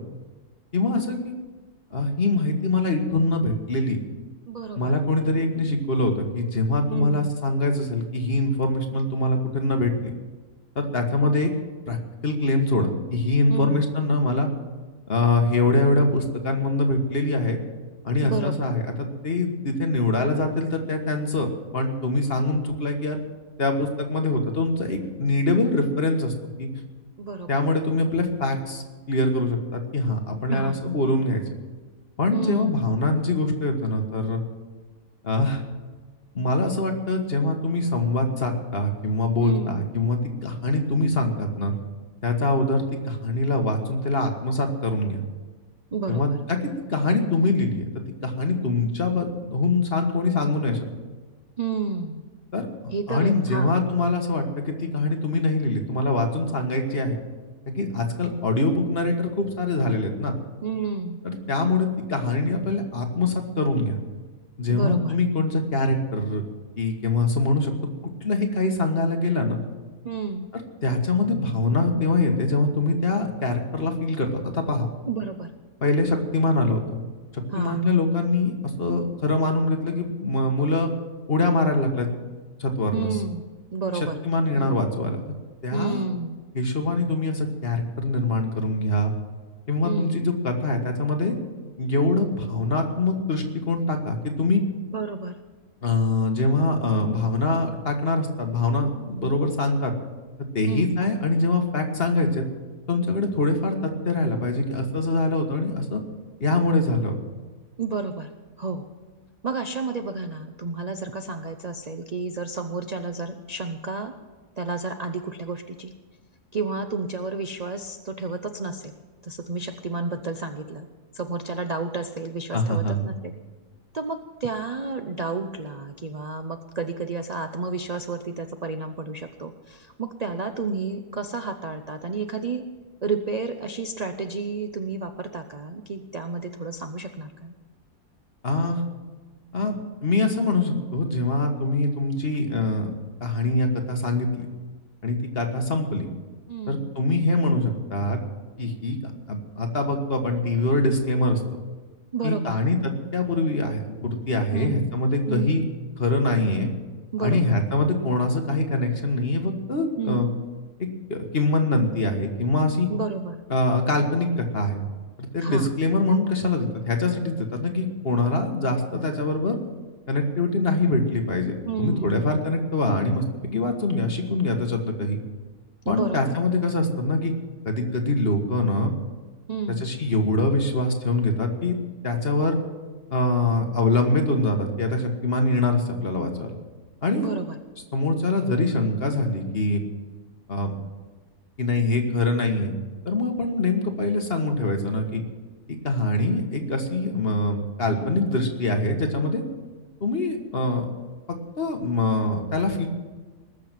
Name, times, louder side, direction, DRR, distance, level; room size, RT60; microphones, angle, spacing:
voice 1, 0.7-1.3 1.9-4.0 4.7-10.1 10.7-11.5 11.9-12.0 12.2-14.5 15.1-17.6 18.0-23.2 23.6-26.7 27.5-31.4 32.2-34.4 35.2-35.6 36.3-41.7 42.2-45.2 46.1-46.3 46.9-47.9 48.2-50.8 52.5-52.7 53.1-57.2 57.7-60.3 61.2-64.0 64.6-66.4 66.8-67.7 68.2-69.6 70.8-74.9 75.8-77.0 77.3-80.9 81.3-82.1 82.6-83.2 84.2-85.2 85.6-86.1 86.5-89.1 89.7-91.3 91.8-94.6 95.8-99.9 100.5-102.4 102.9-106.0 106.4-107.1 122.5-123.0 138.4-138.8 139.5-142.9 143.2-144.5 145.0-146.1 146.7-148.2 148.6-151.4 152.2-155.6 156.0-156.7 157.2-160.3 160.8-162.9 163.5-164.8 165.2-169.6 170.1-175.2 175.8-177.3 177.6-178.9 179.7-181.7 182.0-182.6 183.1-186.6 187.0-187.3 187.9-189.8 190.5-190.7 191.6-192.8 193.0-195.2 195.7-199.4 200.0-200.9 201.3-202.9, left 2 dB, 35° left, 4 dB, 1.7 m, -24 dB
voice 2, 4.5-4.9 6.9-7.3 13.5-13.8 18.2-18.7 27.2-27.6 30.5-30.8 32.3-32.9 39.4-39.9 45.9-46.4 51.6-52.2 52.9-53.7 60.6-61.2 64.7-65.2 70.0-70.5 75.1-75.5 77.5-77.8 82.9-83.4 83.7-84.2 84.5-84.8 85.7-86.4 89.8-90.2 94.9-95.4 100.7-101.0 107.8-108.3 108.6-108.9 109.4-114.1 114.6-115.9 116.5-118.9 119.2-120.9 121.1-123.3 123.9-132.7 133.0-137.5 146.5-146.9 152.1-152.6 154.5-154.9 155.3-155.6 157.1-157.6 160.0-160.3 162.9-163.4 165.4-165.7 171.6-172.4 175.9-176.3 179.5-179.8 187.1-187.6 197.9-198.3, right 4 dB, 60° right, 7 dB, 0.4 m, -31 dB
20.0 x 6.7 x 9.1 m, 1.4 s
omnidirectional pair, 1.8 m